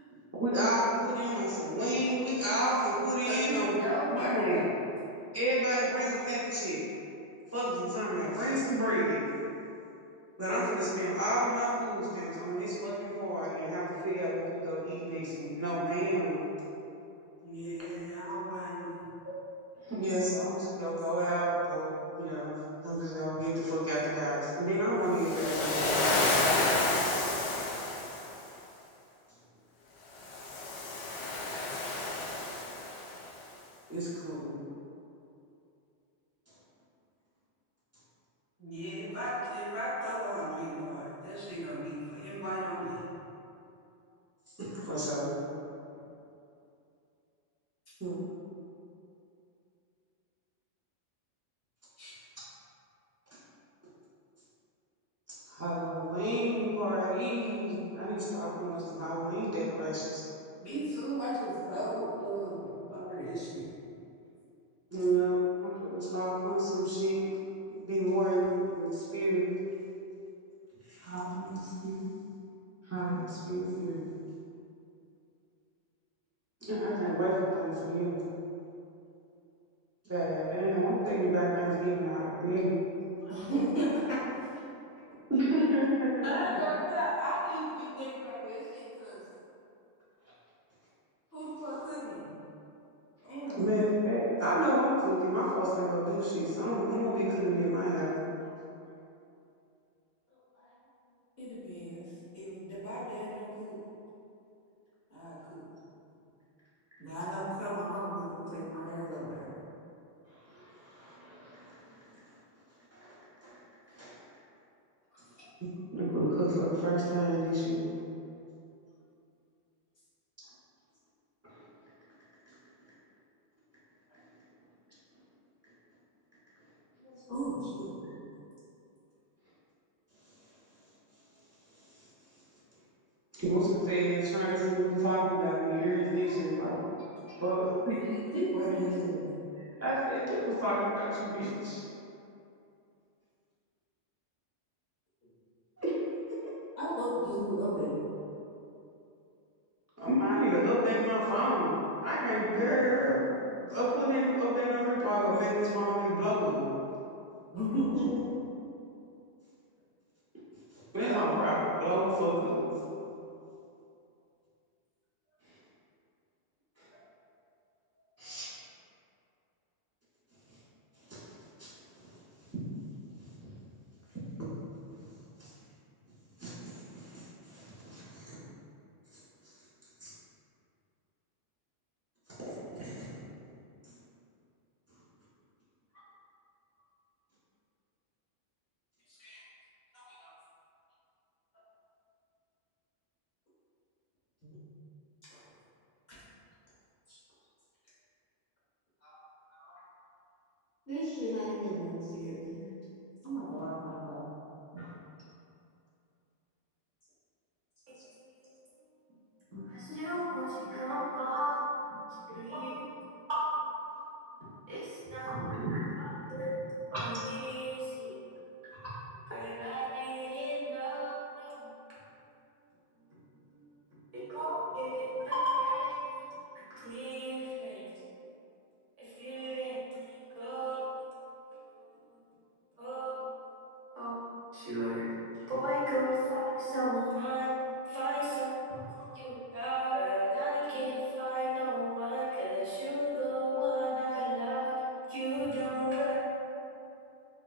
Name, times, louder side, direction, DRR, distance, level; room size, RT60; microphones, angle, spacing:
voice 1, 0.4-3.7 4.1-4.6 5.3-6.8 7.5-9.2 10.4-16.4 19.8-22.6 22.8-26.6 33.9-34.6 44.6-45.3 48.0-48.2 55.5-60.2 64.9-67.2 67.7-69.5 70.9-72.1 72.8-74.1 76.6-78.2 80.0-82.8 85.3-86.1 93.6-98.2 110.5-111.8 112.9-113.2 113.9-114.2 115.9-117.9 121.4-121.6 122.5-122.6 133.3-136.8 137.4-138.0 138.3-138.4 139.8-141.8 145.8-145.9 150.0-153.3 153.6-156.7 160.9-162.7 168.2-168.5 171.1-171.2 171.6-171.7 172.0-172.1 173.2-173.5 174.4-174.5 175.4-175.5 176.4-178.4 180.0-180.1 182.3-183.1 204.7-204.9 213.9-214.0 215.2-215.7 216.3-216.4, right 1 dB, 15° right, -10 dB, 0.6 m, -30 dB
voice 2, 3.3-4.6 17.4-18.9 38.6-43.0 52.0-52.1 60.6-63.7 83.2-84.5 86.2-89.2 91.3-92.2 93.3-93.7 98.4-98.5 100.5-100.8 101.4-103.8 105.1-105.6 107.0-109.5 127.0-128.0 136.2-136.4 136.7-136.8 137.2-137.4 138.1-139.3 141.3-141.5 146.8-147.9 157.5-158.1 166.9-167.0 189.1-189.4 189.9-190.3 194.4-194.5 195.3-195.4 197.1-197.2 199.0-199.2 199.5-199.8 200.9-202.6 203.2-204.2, right 1 dB, 55° left, -11 dB, 1.4 m, -35 dB
Waves surf, 25.2-28.4 30.2-33.3, left 2 dB, 80° left, 0.9 m, -30 dB
voice 3, 209.5-211.8 212.1-213.0 213.3-213.4 214.4-218.2 219.3-221.7 223.5-223.8 224.1-227.8 229.0-229.8 230.1-231.1 232.8-233.3 233.9-234.2 234.5-235.1 235.5-237.5 237.9-246.2, equal, 80° right, -9 dB, 1.5 m, -34 dB
4.4 x 2.3 x 2.3 m, 2.7 s
omnidirectional pair, 1.2 m